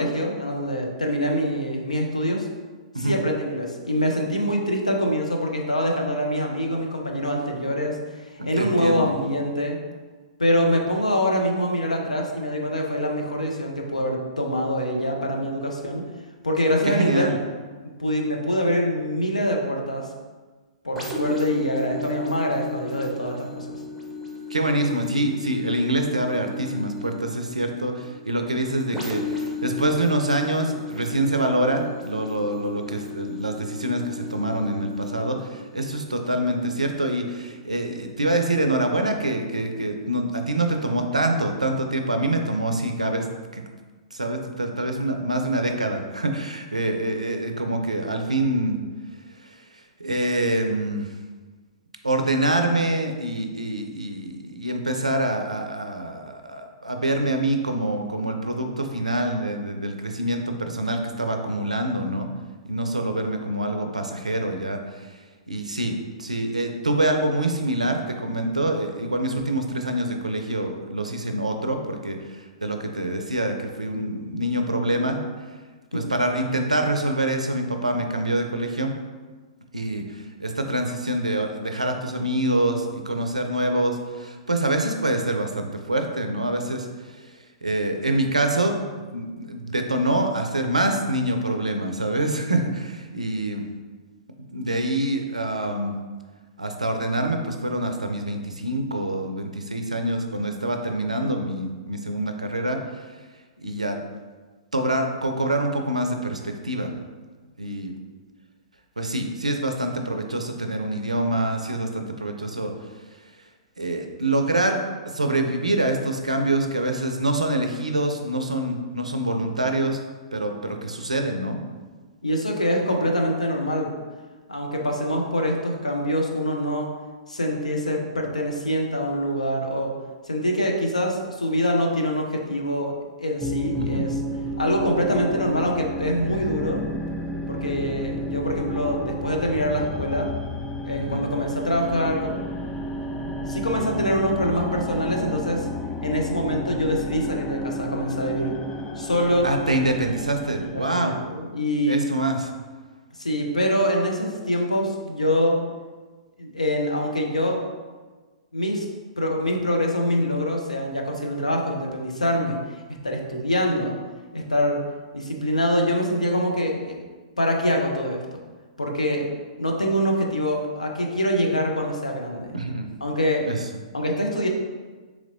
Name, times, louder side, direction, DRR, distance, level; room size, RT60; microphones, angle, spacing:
voice 1, 0.0-2.5 3.0-8.0 8.4-9.8 10.4-16.0 16.4-17.3 18.0-20.1 20.8-23.8 75.9-76.0 122.2-123.9 124.5-126.9 127.3-129.9 130.3-132.9 133.2-134.1 134.6-136.9 137.5-140.3 140.8-142.4 143.5-145.7 146.0-148.5 149.0-149.5 150.6-152.2 153.2-155.6 156.4-157.6 158.5-158.9 159.2-162.6 163.0-163.9 164.3-164.8 165.1-167.0 167.4-168.2 168.8-172.6 173.0-173.5 173.9-174.5, equal, 85° left, 1 dB, 0.6 m, -24 dB
voice 2, 8.6-9.1 16.8-17.4 24.5-43.3 43.5-43.6 44.1-48.8 49.4-49.5 50.0-51.1 52.0-62.3 62.7-65.1 65.5-72.2 72.6-75.2 75.9-78.9 79.7-87.3 87.6-93.6 94.5-95.9 96.6-102.8 103.6-104.0 104.7-106.9 107.6-107.9 109.0-112.7 113.8-120.0 120.3-121.6 133.8-134.1 141.0-141.2 149.4-151.2 151.9-152.5 172.5-172.9 173.5-173.6, right 1 dB, 90° right, 5 dB, 0.4 m, -25 dB
sound 1, 21.0-38.5 39.0-39.2, left 4 dB, 5° right, 0.7 m, -35 dB
ab oblivian atmos, 133.4-150.9, left 1 dB, 15° left, 0.3 m, -31 dB
4.0 x 3.0 x 2.6 m, 1.4 s
figure-of-eight pair, 110°, 4 cm